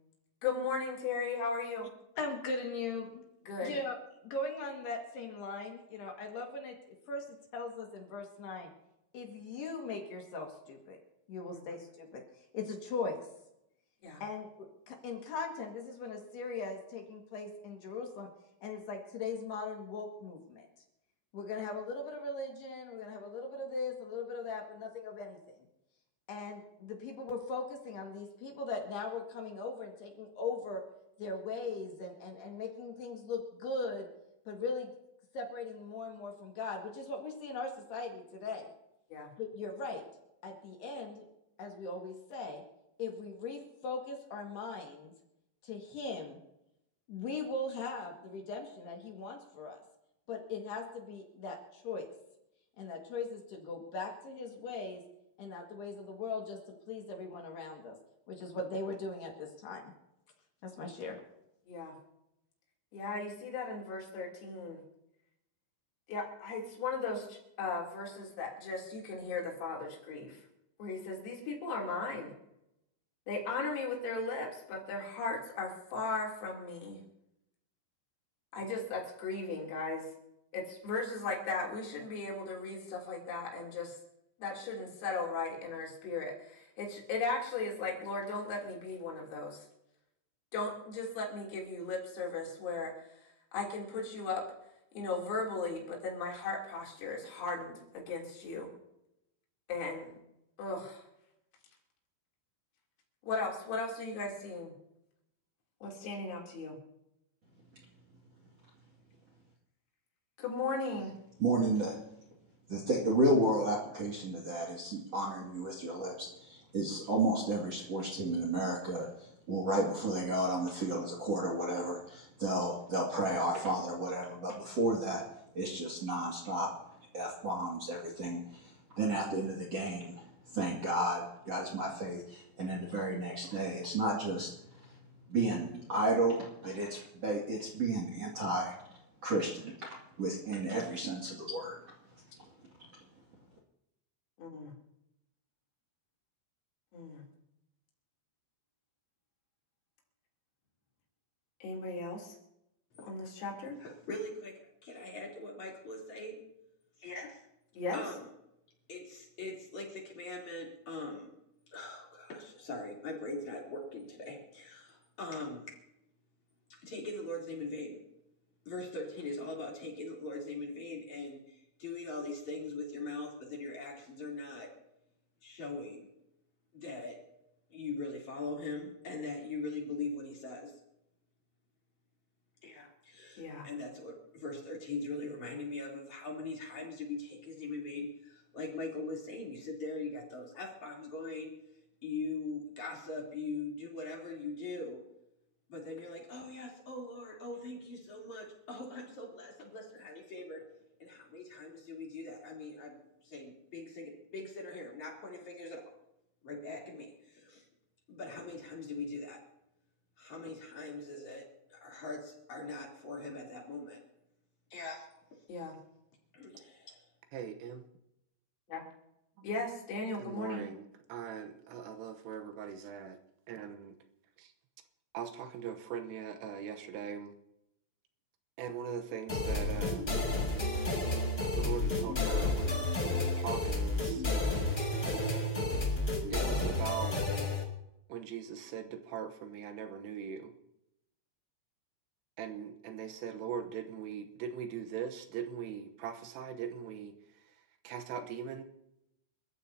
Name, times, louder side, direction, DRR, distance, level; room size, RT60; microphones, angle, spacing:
voice 1, 0.4-1.9 3.5-3.7 11.5-11.8 14.0-14.2 39.1-39.3 61.7-61.9 62.9-64.8 66.1-70.4 70.8-72.3 73.3-77.0 78.5-80.1 80.5-84.0 84.4-89.6 90.5-92.9 93.5-94.5 95.0-98.7 99.7-100.2 100.6-101.0 103.3-104.7 105.8-106.8 110.4-111.1 144.4-144.7 146.9-147.2 151.6-152.4 153.1-153.8 157.8-158.0 183.4-183.7 215.5-215.7 218.7-218.8 219.4-220.7, left 3 dB, 90° left, -2 dB, 6.1 m, -37 dB
voice 2, 2.2-3.2 3.6-4.0 4.2-6.8 7.1-8.7 9.1-11.0 11.3-12.2 12.5-13.2 14.2-18.3 18.6-20.7 21.3-25.4 26.3-30.8 31.2-34.1 34.5-34.9 35.3-38.7 39.4-40.0 40.4-41.2 41.6-42.6 43.0-45.1 45.6-46.4 47.1-49.8 50.3-52.1 52.8-55.0 55.4-56.6 56.9-58.0 58.3-59.9 60.6-61.2, left 3 dB, 60° left, 2 dB, 3.5 m, -39 dB
voice 3, 111.4-111.9 112.7-125.2 125.5-126.7 127.1-134.5 135.3-138.7 139.2-141.8, right 1 dB, 45° right, -1 dB, 2.3 m, -32 dB
voice 4, 153.8-156.4 157.0-157.4 157.9-158.3 158.9-161.3 161.7-165.8 166.7-168.0 168.7-174.7 175.4-176.1 176.7-177.2 177.7-180.7 182.6-191.5 192.0-195.0 195.7-200.6 201.0-203.0 203.2-205.8 206.4-207.6 208.1-209.4 210.2-211.4 211.7-214.0 214.7-215.1 216.3-217.0, left 3 dB, 40° left, -2 dB, 4.2 m, -41 dB
voice 5, 217.3-217.8 219.4-219.5 220.2-223.2 223.5-224.0 224.4-224.5 225.1-227.4 228.6-230.1 230.8-231.0 231.5-234.2 236.3-237.2 238.1-240.5 242.4-247.1 247.8-248.6, right 8 dB, 80° right, 7 dB, 3.5 m, -40 dB
sound 1, 229.3-237.6, left 2 dB, 20° left, 1.9 m, -31 dB
27.5 x 14.5 x 2.8 m, 0.83 s
omnidirectional pair, 6.0 m